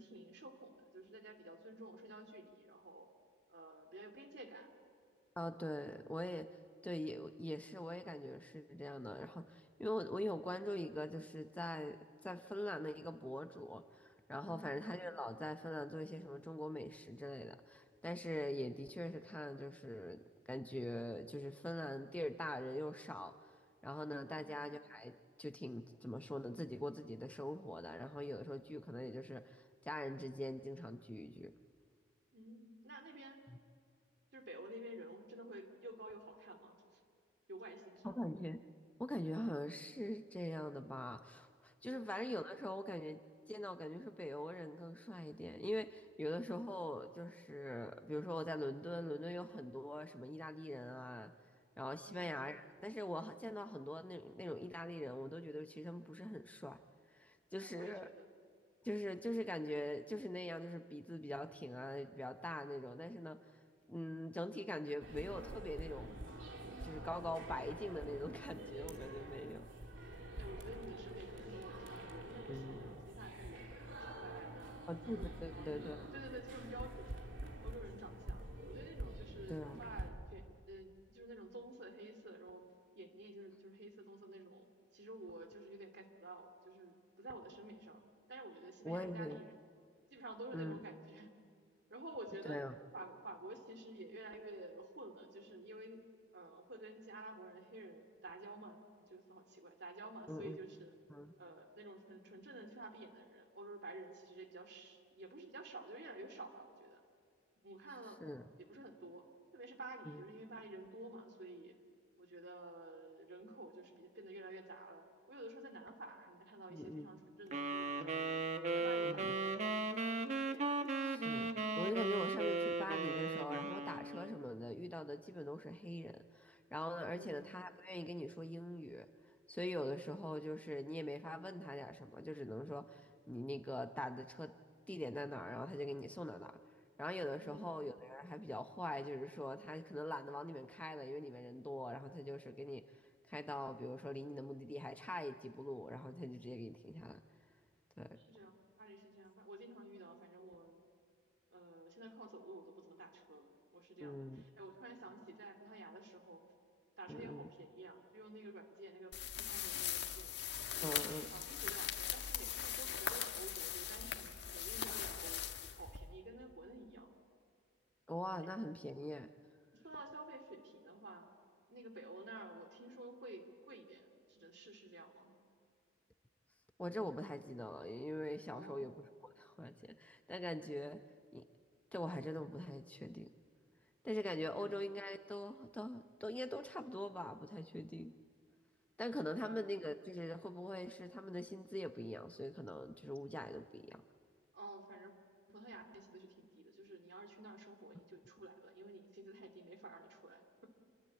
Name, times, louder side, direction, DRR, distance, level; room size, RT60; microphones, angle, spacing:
voice 1, 0.0-3.1 3.5-4.7 14.4-14.8 24.2-24.6 32.3-33.4 34.3-37.0 37.5-38.2 41.9-42.0 52.0-52.3 57.6-58.3 70.4-74.7 75.0-77.3 77.6-82.7 83.0-88.0 88.3-89.5 90.1-91.3 91.9-92.6 92.9-96.0 96.3-98.8 99.1-100.9 101.4-107.0 107.6-108.2 108.6-109.2 109.5-111.8 112.2-118.4 118.7-119.8 127.1-127.4 137.4-137.7 148.2-150.8 151.5-156.4 157.0-160.3 160.7-165.4 165.8-167.1 169.8-171.3 171.7-175.3 178.5-178.9 184.4-184.5 189.4-189.6 194.5-195.2 195.5-200.7, right 2 dB, 60° right, 5 dB, 2.8 m, -52 dB
voice 2, 5.4-6.5 6.8-23.5 23.8-31.5 33.5-33.6 38.0-38.7 39.0-43.2 43.5-51.3 51.8-56.8 57.1-58.1 58.8-63.4 63.9-66.2 66.8-69.7 72.5-73.0 74.9-76.1 79.5-79.8 88.8-89.4 90.5-90.8 92.4-92.7 100.3-100.6 101.1-101.3 108.2-108.5 110.1-110.2 116.7-117.1 119.0-119.4 121.0-121.5 121.8-129.1 129.5-134.5 134.9-136.6 137.0-142.9 143.3-147.2 148.0-148.2 154.0-154.4 157.1-157.5 160.8-161.3 168.1-169.3 176.8-179.0 179.4-181.0 181.3-181.5 181.9-183.3 184.0-188.2 189.0-194.0, left 1 dB, 10° left, 8 dB, 0.7 m, -44 dB
sound 1, 65.0-80.1, right 1 dB, 90° right, 2.8 m, -48 dB
sound 2, 117.5-124.5, right 3 dB, 40° right, 1.1 m, -38 dB
sound 3, 159.1-166.3, left 10 dB, 60° left, 1.7 m, -41 dB
27.5 x 23.0 x 8.5 m, 2.1 s
head